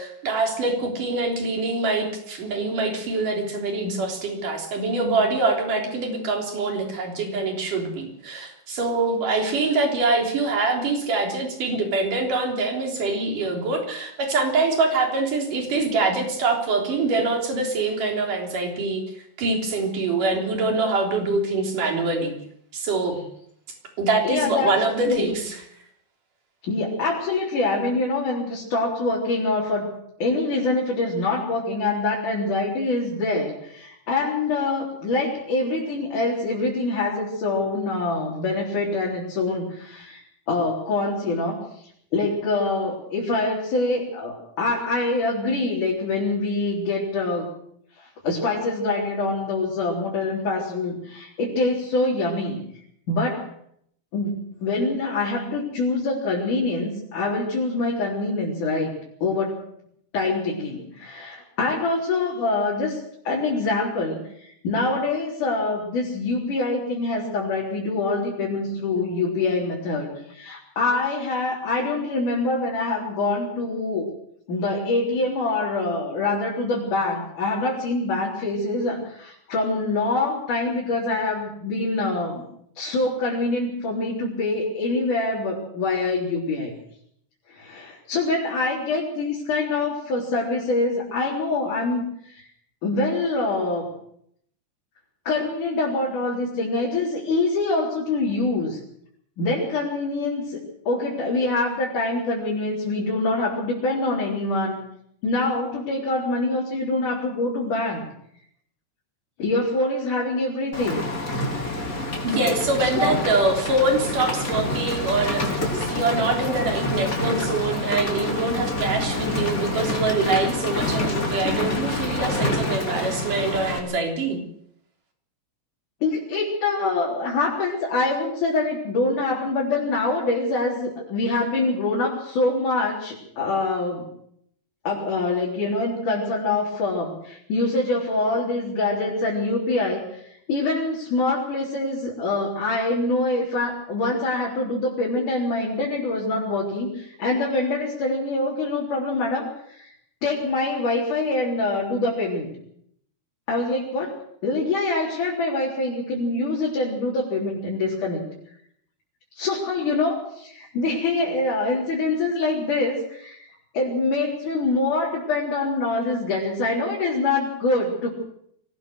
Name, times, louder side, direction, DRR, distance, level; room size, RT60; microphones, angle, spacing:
voice 1, 0.0-19.0 19.4-22.3 22.7-23.2 24.0-25.6 112.2-124.4, right 3 dB, 85° right, 2 dB, 5.2 m, -24 dB
voice 2, 24.2-24.7 25.1-25.4 26.6-29.9 30.2-40.2 40.5-41.9 42.1-47.5 48.0-52.6 53.1-53.5 54.1-58.9 59.2-59.6 60.1-63.0 63.3-74.1 74.5-82.4 82.8-86.7 87.5-92.5 92.8-93.8 95.3-98.8 99.4-104.8 105.2-108.0 109.4-111.1 113.0-113.2 119.2-119.7 126.0-134.1 134.8-149.9 150.2-152.5 153.5-154.1 154.4-158.2 159.4-163.4 163.7-168.1, left 2 dB, 75° left, -5 dB, 5.4 m, -25 dB
Rain, 110.7-123.8, left 1 dB, 25° left, 3.9 m, -27 dB
23.5 x 18.0 x 6.5 m, 0.70 s
omnidirectional pair, 3.6 m